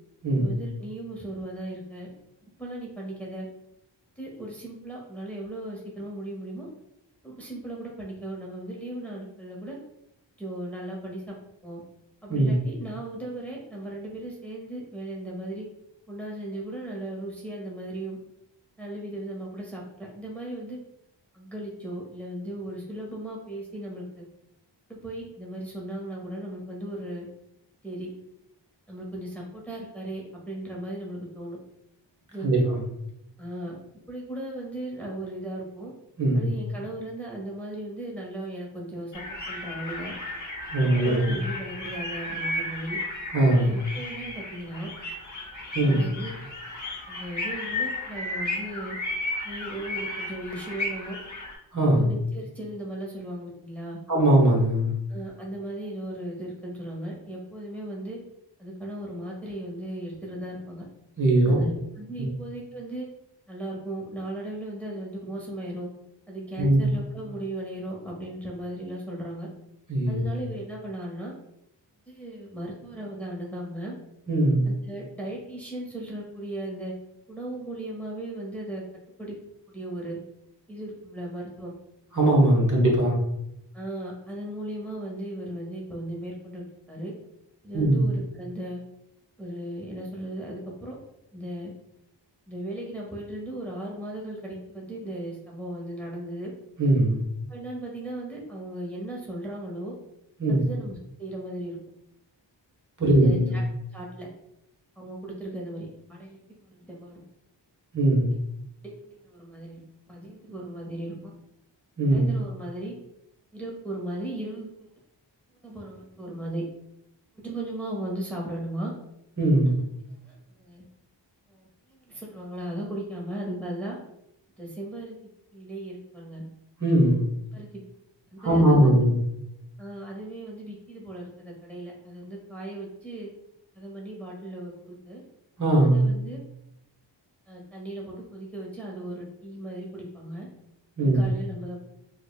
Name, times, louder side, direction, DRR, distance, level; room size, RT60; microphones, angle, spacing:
voice 1, 0.3-2.1 2.6-3.5 4.2-6.7 7.2-9.8 10.4-11.4 11.6-11.8 12.2-15.6 16.1-18.2 18.8-20.8 21.3-24.2 24.9-27.3 27.8-28.1 28.9-31.6 32.3-32.7 33.4-33.8 34.1-35.9 36.3-39.1 39.5-40.1 40.9-43.0 43.5-44.9 45.8-46.3 47.1-49.0 49.4-51.2 51.9-54.0 55.1-58.2 58.6-60.9 61.4-63.1 63.5-65.9 66.3-69.5 70.1-71.3 72.1-74.0 74.6-76.9 77.3-78.8 79.2-79.4 79.7-80.2 80.7-81.8 83.7-87.1 87.6-88.8 89.4-91.0 91.3-91.7 92.5-96.5 97.5-100.0 100.5-101.8 103.0-103.6 103.9-104.3 105.0-107.2 108.3-108.4 108.8-111.3 112.0-113.0 113.5-114.7 115.6-116.7 117.4-118.9 119.6-119.7 120.1-120.8 121.5-121.6 121.9-124.0 124.6-125.1 125.5-126.4 127.5-127.7 128.3-129.0 129.8-133.3 133.7-135.2 135.8-136.4 137.5-140.5 141.0-141.8, right 1 dB, 5° left, -3 dB, 0.8 m, -37 dB
voice 2, 32.4-32.8 36.2-36.5 40.7-41.3 43.3-43.7 45.7-46.0 51.7-52.1 54.1-54.9 61.2-61.7 62.2-62.3 66.6-66.9 69.9-70.2 74.3-74.6 82.1-83.2 87.7-88.0 96.8-97.2 100.4-100.6 103.0-103.6 107.9-108.3 112.0-112.3 119.4-119.8 126.8-127.2 128.4-129.2 135.6-136.0 141.0-141.2, right 1 dB, 45° right, -2 dB, 1.0 m, -20 dB
sound 1, 39.1-51.6, left 2 dB, 40° left, 0.8 m, -34 dB
4.8 x 2.2 x 2.3 m, 0.81 s
wide cardioid pair, 85°, 44 cm